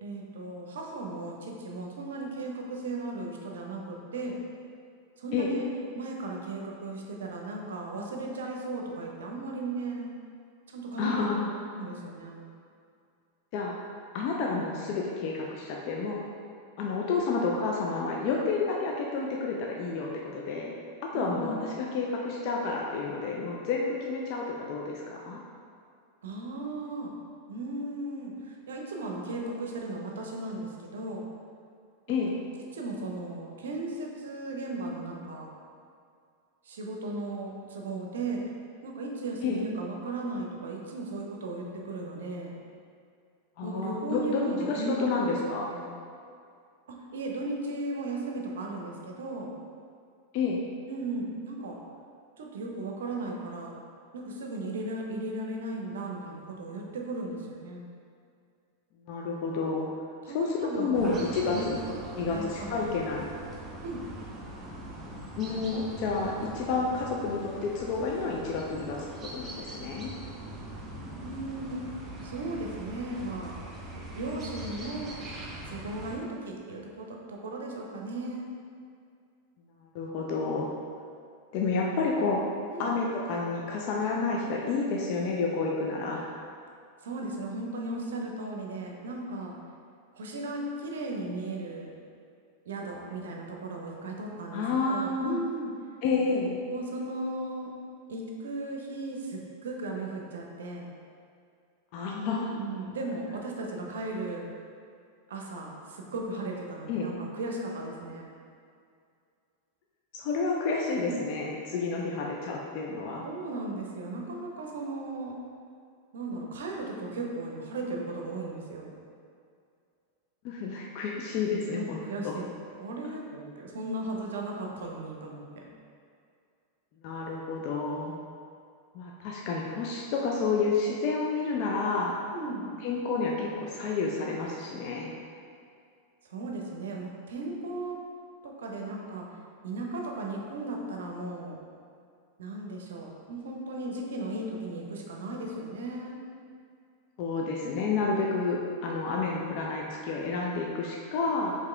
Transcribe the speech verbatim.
えっと、母も父もそんなに計画性のある人じゃなくって、そんええ。なに前から計画してたらなんか忘れちゃいそうとか言って、あんまりね、ちゃんと考えないんですよね。じゃあ、あなたがもう全て計画しちゃって、もう、あの、お父様とお母様は予定だけ空けといてくれたらいいよってことで、あとはもううんうん。私が計画しちゃうからっていうので、もう全部決めちゃうとかどうですか？ああ、うーん。いや、いつもあの計画してるのは私なんですけど、ええ、父もその建設現場のなんか仕事の都合で、なんかいつ休ええ。めるかわからないとか、いつもそういうことを言ってくるので、なんか旅ああ、ど行にも土日が仕事なんで行けなくなっすか？ちゃって。あ、いえ、土日も休みとかあるんですけど、ええ。うん、なんかちょっとよくわからないから、なんかすぐに入れら入れられないんだみたいなことを言ってくるんですよね。なるほど。そそうするとのことがもういちがつ、にがつしか行けない。うん、もう、じゃあ、一番家族にとって都合がいいのはいちがつ、にがつってことなんですね。うーん、そうですね。まあ、両親の都合がいい時っていうとことところでしょうかね。なるほど。でもやっぱりこう、うん。雨とかに重ならない日がいいですよね、旅行行くなら。そうですね、本当におっしゃる通りで、なんか星が綺麗に見える宿みたいなところもいっかい取ったんですけど、うああ、ん、ええええ。もうその行く日すっごく雨降っちゃって、ああ、うん、でも私たちが帰る朝、すっごく晴れてたので、なんええ。か悔しかったですね。それは悔しいですね。次の日晴れちゃうっていうのは。そうなんですよ。なかなかその、なんだろう、帰る時は結構ね、晴れてることが多いんですよ。悔しいですね、なんかほんと。悔しい。あれと思って、そんなはずじゃなかったのにと思って。なるほど。まあ、確かに星とかそういう自然を見るなら、うん。天候には結構左右されますしね。そうですね。もう天候とかでなんか、田舎とかに行くんだったらもう、なんでしょう、もう本当に時期のいい時に行くしかないですよね。そうですね、なるべくあの、雨の降らない月を選んでいくしか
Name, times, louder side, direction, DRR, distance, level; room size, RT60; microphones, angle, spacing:
voice 1, 0.0-4.4 5.2-5.7 5.9-10.1 10.7-11.3 11.7-12.5 17.3-17.4 21.1-21.6 26.2-27.1 27.5-31.3 32.1-32.2 32.7-35.5 36.6-38.4 38.8-42.6 43.6-46.0 46.9-49.5 50.9-51.8 52.4-53.7 54.1-57.8 60.2-61.2 61.5-61.7 62.0-62.9 63.8-64.0 65.5-65.6 71.2-71.9 72.2-73.6 73.9-75.1 75.7-78.5 82.7-82.9 87.0-89.6 90.1-91.9 92.7-95.7 96.7-97.7 98.1-100.9 102.6-104.5 105.3-108.3 110.9-111.2 113.2-115.3 116.1-118.9 121.7-122.4 122.8-125.7 132.3-132.7 136.2-138.0 138.4-139.3 139.6-141.6 142.4-146.2, right 2 dB, 60° right, 0 dB, 0.6 m, -36 dB
voice 2, 11.0-11.5 13.5-13.7 14.1-16.2 16.8-20.8 21.1-25.4 32.1-32.4 39.4-39.6 43.6-45.7 50.3-50.6 59.1-59.9 60.3-61.8 62.2-63.2 65.4-69.0 69.3-70.1 79.9-80.7 81.5-82.4 82.8-86.3 94.5-95.4 96.0-96.6 101.9-102.5 106.9-107.1 110.1-113.2 120.4-122.4 127.0-128.2 128.9-132.2 132.8-135.1 147.2-151.6, left 4 dB, 45° left, -2 dB, 0.4 m, -30 dB
sound 1, 60.9-76.2, right 1 dB, 20° right, 0.7 m, -42 dB
4.7 x 2.8 x 3.3 m, 2.3 s
figure-of-eight pair, 90°, 0 cm